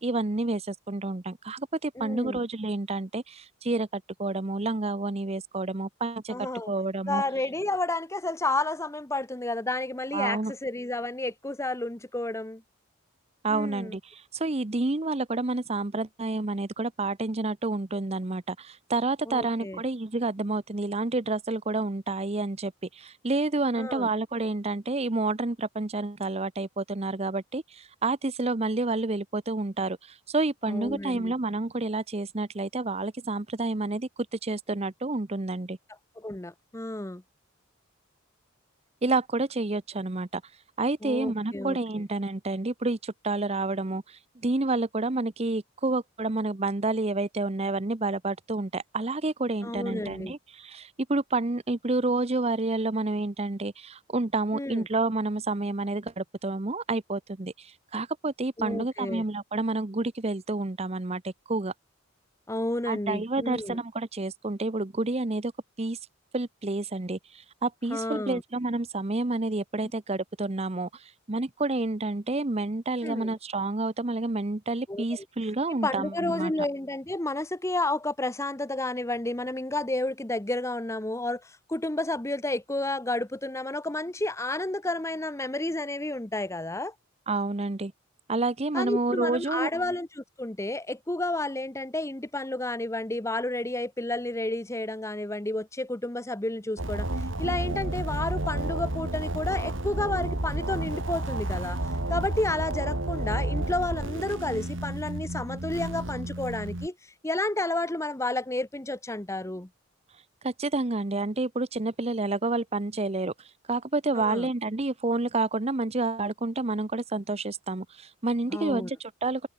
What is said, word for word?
ఇవన్నీ వేసేసుకుంటూ ఉంటాం. కాకపోతే ఈ పండుగ హ్మ్. రోజుల్లో ఏంటంటే చీర కట్టుకోవడము, లంగా ఓణి వేసుకోవడము, పంచ ఆ! గా కట్టుకోవడము. రెడీ అవ్వడానికి అసలు చాలా సమయం పడుతుంది గదా! దానికి మళ్ళీ అవును. యాక్సెసరీస్ అవన్నీ ఎక్కువ సార్లు ఉంచుకోవడం. హ్మ్. అవునండి. సో, ఈ దీని వల్ల కూడా మన సాంప్రదాయం అనేది కూడా పాటించినట్టు ఉంటుందనమాట. తర్వాత తరానికి ఓకే. కూడా ఈజీగా అర్థమవుతుంది. ఇలాంటి డ్రెస్సులు కూడా ఉంటాయి అని చెప్పి. లేదు ఆ! అనంటే వాళ్ళు కూడా ఏంటంటే ఈ మోడ్రన్ ప్రపంచానికి అలవాటయిపోతున్నారు గాబట్టి, ఆ దిశలో మళ్ళీ వాళ్ళు వెళ్ళిపోతూ ఉంటారు. సో, ఈ పండుగ అవునండి. టైంలో మనం కూడా ఇలా చేసినట్లయితే వాళ్ళకి సాంప్రదాయం అనేది గుర్తు చేస్తున్నట్టు ఉంటుందండి. తప్పకుండా. ఆ! ఇలా కూడా చెయ్యొచ్చనమాట. అయితే ఓకే. మనకు కూడా ఓకే. ఏంటనంటే అండి, ఇప్పుడు ఈ చుట్టాలు రావడము, దీనివల్ల కూడా మనకి ఎక్కువ కూడా మన బంధాలు ఏవైతే ఉన్నాయో అవన్నీ బలపడుతూ ఉంటాయి. అలాగే కూడా ఏంటనంటే అవునండి. అండి, ఇప్పుడు పన్ ఇప్పుడు రోజువారీయల్లో మనం ఏంటంటే ఉంటాము. హ్మ్. ఇంట్లో మనం సమయం అనేది గడుపుతాము అయిపోతుంది. కాకపోతే ఈ పండుగ ఓకే. సమయంలో కూడా మనం గుడికి వెళ్తూ ఉంటామనమాట ఎక్కువగా. ఆ అవునండి. దైవ హ్మ్. దర్శనం కూడా చేసుకుంటే ఇప్పుడు గుడి అనేది ఒక పీస్‌ఫుల్ ప్లేస్ అండి. ఆ ఆ! పీస్‌ఫుల్ ప్లేస్‌లో మనం సమయం అనేది ఎప్పుడైతే గడుపుతున్నామో, మనకు కూడా ఏంటంటే మెంటల్‌గా హ్మ్. మనం స్ట్రాంగ్ అవుతాం. అలాగే మెంటల్లీ అవునండి. పీస్‌ఫుల్‌గా ఈ పండుగ ఉంటామనమాట. రోజుల్లో ఏంటంటే, మనసుకి ఒక ప్రశాంతత గానివ్వండి, మనం ఇంకా దేవుడికి దగ్గరగా ఉన్నాము ఆర్ కుటుంబ సభ్యులతో ఎక్కువగా గడుపుతున్నామని ఒక మంచి ఆనందకరమైన మెమోరీస్ అనేవి ఉంటాయి కదా! అవునండి. అలాగే కానీ మనము ఇప్పుడు మనం రోజు ఆడవాళ్ళని చూసుకుంటే, ఎక్కువగా వాళ్ళేంటంటే ఇంటి పనులు గానివ్వండి, వాళ్ళు రెడీ అయ్యి పిల్లల్ని రెడీ చేయడం గానివ్వండి, వచ్చే కుటుంబ సభ్యుల్ని చూసుకోవడం. ఇలా ఏంటంటే వారు పండుగ పూటని కూడా ఎక్కువగా వారికి పనితో నిండిపోతుంది కదా! కాబట్టి అలా జరగకుండా ఇంట్లో వాళ్ళందరూ కలిసి పనులన్నీ సమతుల్యంగా పంచుకోవడానికి ఎలాంటి అలవాట్లు మనం వాళ్ళకి నేర్పించొచ్చంటారు? ఖచ్చితంగా అండి. అంటే ఇప్పుడు చిన్న పిల్లలు ఎలాగో వాళ్ళు పని చేయలేరు. కాకపోతే ఆ! వాళ్ళేంటంటే ఈ ఫోన్‌లు కాకుండా మంచిగా ఆడుకుంటే మనం కూడా సంతోషిస్తాము. మన ఇంటికి వచ్చే అవును. చుట్టాలు కూడా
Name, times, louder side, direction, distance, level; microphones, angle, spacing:
voice 1, 0.0-7.2 10.1-10.5 13.4-35.8 39.0-40.4 40.8-61.7 62.9-65.5 65.8-66.0 66.3-76.5 87.3-87.9 88.3-89.7 110.4-113.3 113.7-119.5, right 2 dB, 30° right, 0.8 m, -29 dB
voice 2, 2.0-2.4 6.3-6.7 7.1-12.6 13.5-14.0 19.3-19.8 23.8-24.1 30.7-31.3 36.2-37.2 41.0-41.8 49.6-50.3 54.5-54.9 58.6-59.2 62.5-63.8 67.9-68.4 69.8-69.9 73.0-73.3 74.9-75.2 75.7-86.9 88.7-101.8 102.1-106.9 107.2-109.7 114.1-114.5 118.5-118.9, left 2 dB, 15° left, 0.9 m, -31 dB
sound 1, 96.8-106.9, right 1 dB, 60° right, 2.7 m, -31 dB
head